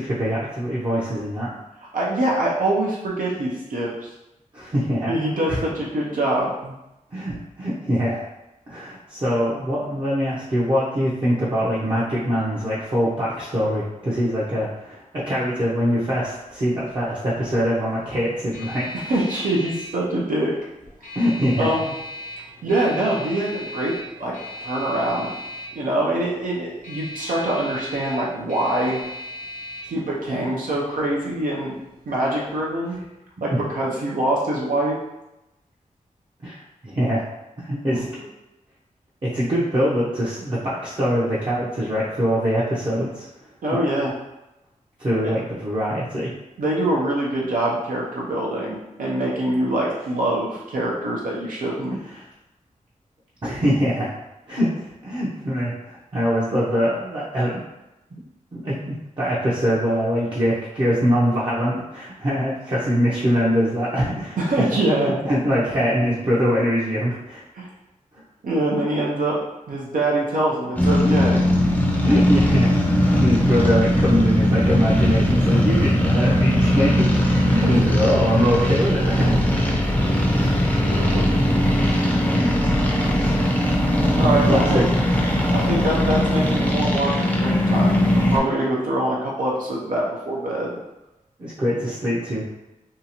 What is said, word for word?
Could be actively voices in that. Uh, yeah, I always forget he skips. Yeah. He does such a good job. Yeah. So what? Let me ask you, what do you think about like Magic Man's like full backstory? Because he's like a, a character. When you first see that first episode, everyone like hates him, right? He's such a dick. Yeah. Um, yeah, no, he had a great like turnaround, you know, and it, it, you start to understand like why he became so crazy and magic driven, like because he lost his wife. Yeah, it's it's a good build up to the backstory of the characters right through all the episodes. Oh yeah. Through like the variety. They do a really good job of character building and making you like love characters that you shouldn't. Yeah. I always love that, that, um, that episode where like Jake goes non-violent uh, because he misremembers that. Yeah. Like hating his brother when he was young. Yeah, and then he ends up, his daddy tells him it's okay. Yeah. His brother like comes in his like imagination and says, "You didn't hurt me, Snake." He says, "Oh, I'm okay with it." Alright, classic. I think that, that's maybe one more time. Probably gonna go through on a couple episodes of that before bed. It's great to sleep to.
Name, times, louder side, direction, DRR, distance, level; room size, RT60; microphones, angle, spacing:
voice 1, 0.0-1.5 4.5-5.1 5.5-5.6 7.1-8.2 8.7-18.9 21.2-21.7 36.4-36.6 36.8-37.3 37.6-38.3 39.2-43.3 43.7-43.8 45.0-46.3 52.1-52.3 53.4-54.1 54.5-57.6 58.5-64.7 65.0-67.4 71.0-71.2 72.0-79.4 80.4-80.6 82.4-82.7 83.2-83.3 84.2-84.8 91.4-92.4, equal, 35° right, -9 dB, 0.6 m, -23 dB
voice 2, 1.9-4.1 5.1-6.7 18.9-20.6 21.6-21.9 22.6-23.9 24.2-24.4 24.6-25.3 25.8-29.0 29.8-31.8 32.1-33.0 33.4-35.0 37.9-38.1 43.6-44.1 45.2-45.3 46.6-52.0 64.4-65.2 67.5-67.7 68.4-69.4 69.7-71.4 77.5-77.8 80.8-81.9 83.9-84.9 85.5-90.8, right 1 dB, 80° right, -4 dB, 0.6 m, -24 dB
sound 1, 15.8-32.6, left 1 dB, 70° left, 0.8 m, -39 dB
sound 2, 70.8-88.4, left 1 dB, 10° left, 0.6 m, -19 dB
2.7 x 2.4 x 2.8 m, 0.95 s
wide cardioid pair, 85°, 14 cm